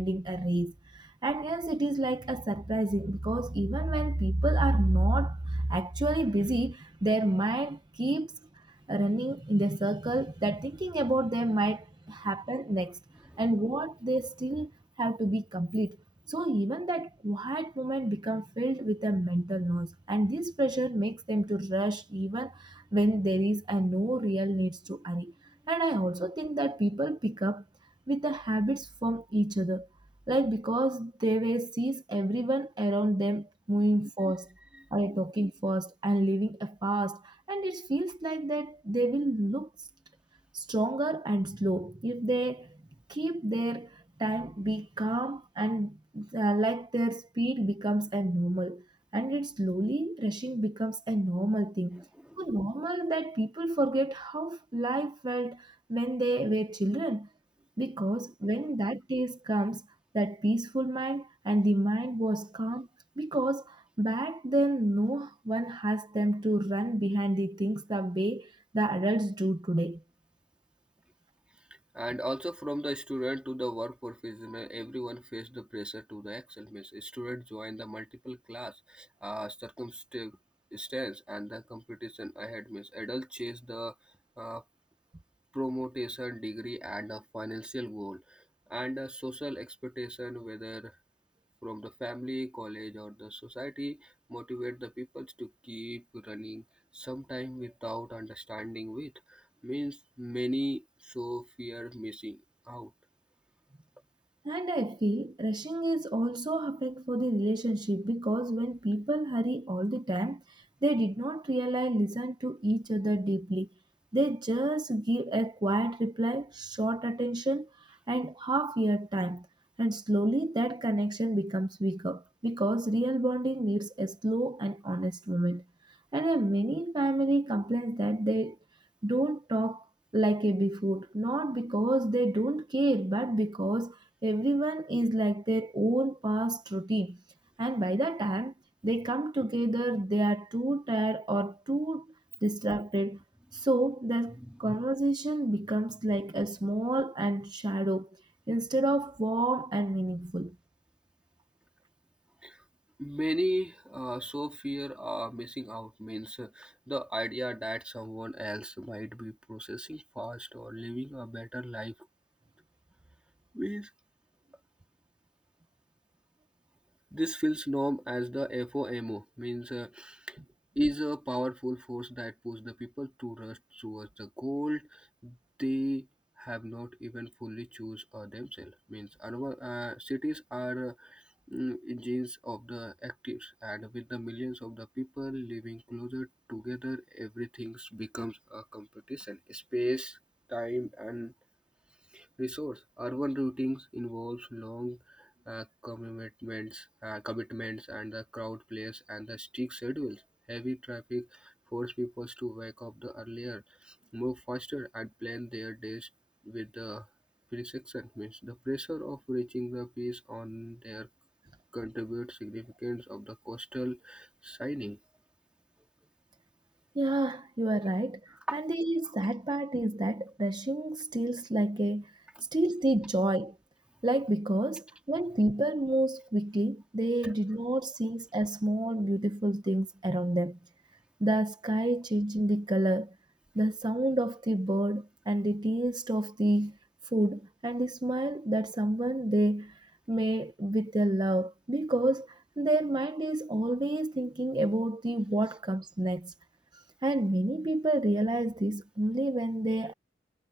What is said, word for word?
ending a race. And yes, it is like a surprising because even when people are not actually busy, their mind keeps running in the circle that thinking about them might happen next and what they still have to be complete. So even that quiet moment become filled with a mental noise, and this pressure makes them to rush even when there is a no real needs to hurry. And I also think that people pick up with the habits from each other, like because they will sees everyone around them moving fast or talking fast and living a fast, and it feels like that they will look st- stronger and slow if they keep their time be calm and uh, like their speed becomes a normal, and it slowly rushing becomes a normal thing. So normal that people forget how life felt when they were children, because when that days comes, that peaceful mind and the mind was calm because back then no one asked them to run behind the things the way the adults do today. And also from the student to the work professional, everyone face the pressure to the excel. Means students join the multiple class, uh, circumstance and the competition ahead. Means adults chase the uh, promotion degree and a financial goal, and a social expectation whether from the family, college, or the society motivate the people to keep running. Sometime without understanding with means many so fear missing out. And I feel rushing is also affect for the relationship because when people hurry all the time, they did not realize listen to each other deeply. They just give a quiet reply, short attention, and half year time. And slowly that connection becomes weaker because real bonding needs a slow and honest moment. And a many family complains that they don't talk like a before, not because they don't care, but because everyone is like their own past routine. And by the time they come together, they are too tired or too distracted. So the conversation becomes like a small and shadow instead of warm and meaningful. Many uh, so fear uh, missing out means uh, the idea that someone else might be processing fast or living a better life means this feels known as the FOMO means uh, is a powerful force that pushes the people to rush towards the goal they have not even fully choose uh, themselves. Means another uh, cities are uh, mm, engines of the actives, and with the millions of the people living closer together, everything becomes a competition. Space, time, and resource. Urban routings involves long uh, commitments, uh, commitments, and the crowd plays and the strict schedules. Heavy traffic force people to wake up the earlier, move faster, and plan their days with the precision. Means the pressure of reaching the peace on their contribute significance of the coastal signing. Yeah, you are right. And the sad part is that rushing steals like a steals the joy. Like because when people move quickly, they did not see a small beautiful things around them. The sky changing the color, the sound of the bird, and the taste of the food, and the smile that someone they made with their love, because their mind is always thinking about the what comes next. And many people realize this only when they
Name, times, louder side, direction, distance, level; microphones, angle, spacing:
voice 1, 0.0-13.0 13.4-14.7 15.0-16.0 16.3-27.6 28.1-29.9 30.3-34.5 34.9-39.9 40.5-42.8 43.1-48.8 49.1-52.0 52.4-57.3 57.8-59.8 60.1-62.9 63.2-70.0 104.4-113.7 114.1-119.5 119.8-128.6 129.0-129.8 130.1-137.2 137.6-138.5 138.8-142.1 142.4-143.2 143.5-148.1 148.5-150.5 216.9-222.2 222.5-223.6 224.0-230.6 231.2-233.1 233.5-236.8 237.0-246.3 246.7-249.9, right 1 dB, 25° right, 0.7 m, -29 dB
voice 2, 52.0-52.4 58.6-58.7 71.9-80.4 80.7-83.9 84.4-84.6 85.5-91.0 91.6-96.6 96.9-102.4 102.7-102.9 144.3-144.6 152.4-152.6 153.0-161.9 163.5-163.9 167.1-170.4 170.8-176.1 176.4-190.2 190.5-191.3 192.1-200.2 200.5-206.1 206.4-207.1 207.5-211.1 211.7-215.0 218.3-218.6 222.4-222.5 227.2-227.3, equal, 5° right, 2.6 m, -37 dB
head